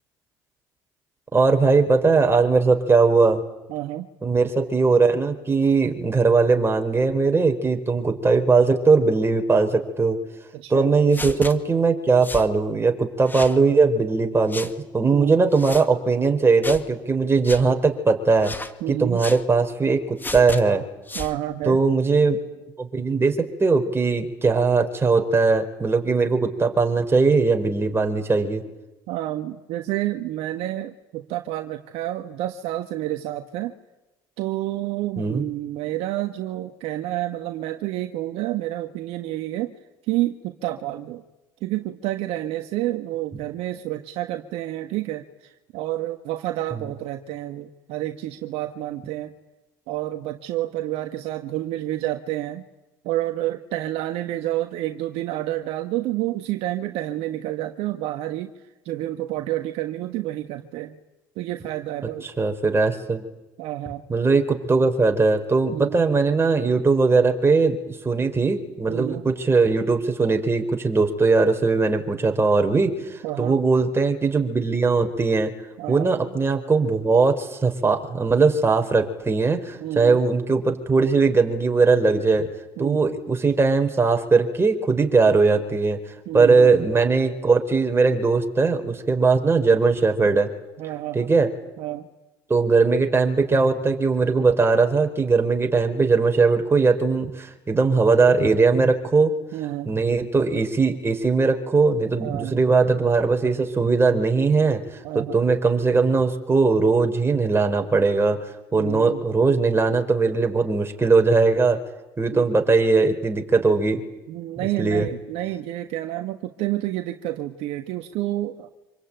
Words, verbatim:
और भाई पता है आज मेरे साथ क्या हुआ। हाँ हाँ। मेरे साथ ये हो रहा है ना कि घर वाले मान गए मेरे कि तुम कुत्ता भी पाल सकते हो और बिल्ली भी पाल सकते हो। तो अच्छा। अब मैं ये सोच रहा हूँ कि मैं क्या पालूँ, या कुत्ता पालूँ या बिल्ली पालूँ। मुझे ना तुम्हारा ओपिनियन चाहिए था, क्योंकि मुझे जहाँ तक पता है कि हम्म। तुम्हारे पास भी एक कुत्ता है। हाँ हाँ है। तो मुझे ओपिनियन दे सकते हो कि क्या अच्छा होता है, मतलब कि मेरे को कुत्ता पालना चाहिए या बिल्ली पालनी चाहिए। हाँ, जैसे मैंने कुत्ता पाल रखा है और दस साल से मेरे साथ है। तो हम्म। मेरा जो कहना है, मतलब मैं तो यही कहूँगा, मेरा ओपिनियन यही है कि कुत्ता पाल लो। क्योंकि कुत्ता के रहने से वो घर में सुरक्षा करते हैं, ठीक है। और वफादार हम्म। बहुत रहते हैं, वो हर एक चीज़ को बात मानते हैं। और बच्चों और परिवार के साथ घुल मिल भी जाते हैं। और टहलाने ले जाओ तो एक दो दिन आर्डर डाल दो तो वो उसी टाइम पे टहलने निकल जाते हैं, और बाहर ही जो भी उनको पॉटी वॉटी करनी होती वही करते हैं। तो ये फायदा है बहुत। अच्छा, फिर ऐसा हाँ हाँ। मतलब ये कुत्तों का फायदा है। तो पता है, मैंने ना यूट्यूब वगैरह पे सुनी थी, मतलब हम्म। कुछ यूट्यूब से सुनी थी, कुछ दोस्तों यारों से भी मैंने पूछा था और भी। हाँ तो हाँ। वो बोलते हैं कि जो बिल्लियां होती हैं वो हाँ। ना अपने आप को बहुत सफा मतलब साफ रखती हैं। चाहे हम्म। वो उनके ऊपर थोड़ी सी भी गंदगी वगैरह लग जाए तो वो हम्म। उसी टाइम साफ करके खुद ही तैयार हो जाती है। पर हम्म। मैंने एक और चीज़, मेरा एक दोस्त है उसके पास ना जर्मन शेफर्ड है। हाँ हाँ हाँ। ठीक है। हाँ। तो गर्मी के टाइम पे क्या होता है कि वो मेरे को बता रहा था कि गर्मी के टाइम पे जर्मन शेफर्ड को या तुम एकदम हवादार एरिया में रखो, हाँ। नहीं तो एसी एसी में रखो, नहीं तो हाँ। दूसरी बात है तुम्हारे पास ये सब सुविधा नहीं है तो हाँ। हाँ। तुम्हें कम से कम ना उसको रोज ही नहलाना पड़ेगा। और नो हम्म। रोज नहलाना तो मेरे लिए बहुत मुश्किल हो जाएगा, क्योंकि तुम्हें पता ही है इतनी दिक्कत होगी। नहीं इसलिए नहीं नहीं, ये क्या नाम है, कुत्ते में तो ये दिक्कत होती है कि उसको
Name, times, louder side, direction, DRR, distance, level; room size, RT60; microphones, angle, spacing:
voice 1, 1.3-3.4 4.2-10.2 10.7-14.7 14.9-18.5 18.9-20.8 21.7-22.4 22.8-28.6 35.2-35.4 46.7-46.8 62.4-63.2 64.1-75.5 75.9-82.5 82.8-86.0 86.3-90.5 91.1-91.5 92.5-99.3 99.9-104.8 105.1-108.4 108.7-111.8 112.2-114.0 114.8-115.1, right 4 dB, 20° right, 4 dB, 5.0 m, -20 dB
voice 2, 3.7-4.1 10.5-10.9 15.1-15.4 18.8-19.2 21.1-21.8 29.1-33.7 34.4-39.7 40.1-41.2 41.6-49.3 49.9-52.6 53.0-58.5 58.8-60.9 61.4-62.3 63.6-64.0 65.7-66.0 68.9-69.3 73.2-73.5 75.8-76.1 79.8-80.2 82.8-83.1 86.2-86.8 90.8-91.3 91.8-92.1 99.5-99.9 102.2-102.6 105.0-105.4 108.7-109.2 112.3-112.5 114.3-118.7, right 14 dB, 70° right, 7 dB, 1.5 m, -29 dB
sound 1, 11.1-11.5 12.2-12.5 13.2-13.6 14.5-14.7 15.5-15.9 16.6-16.9 17.4-17.6 18.4-18.7 19.2-19.4 20.2-20.6 21.1-21.4, left 3 dB, 15° left, 2.2 m, -33 dB
26.5 x 24.5 x 9.2 m, 1.0 s
hypercardioid pair, 65°, 11 cm